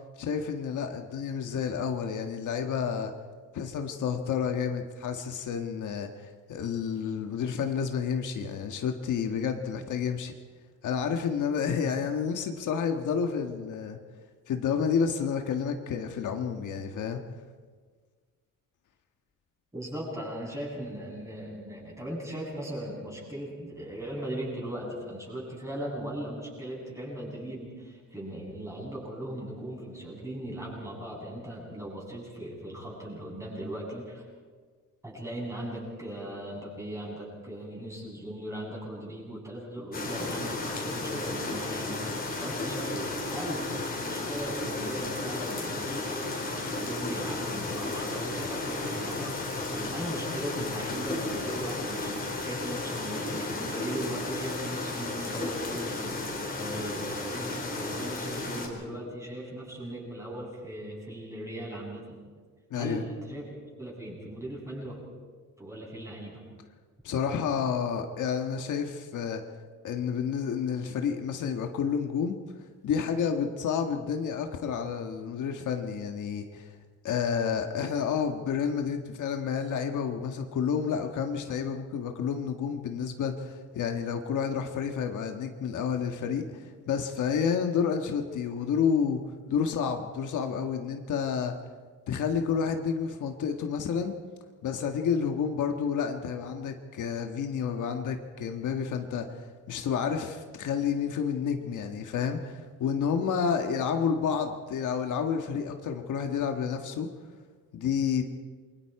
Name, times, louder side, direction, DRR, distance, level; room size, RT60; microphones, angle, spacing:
voice 1, 0.2-3.1 3.5-10.3 10.8-14.0 14.5-17.2 62.7-63.0 67.0-69.4 69.8-72.4 72.8-76.7 77.0-89.2 89.5-91.5 92.1-94.2 94.6-107.1 107.7-108.2, left 7 dB, 70° left, 5 dB, 1.5 m, -30 dB
voice 2, 19.7-34.2 35.0-56.2 56.5-62.1 62.7-65.0 65.6-66.4, right 1 dB, 10° right, -4 dB, 7.7 m, -38 dB
sound 1, 39.9-58.7, left 2 dB, 30° left, 4.0 m, -33 dB
28.0 x 23.0 x 4.8 m, 1.6 s
cardioid pair, 160°, 32 cm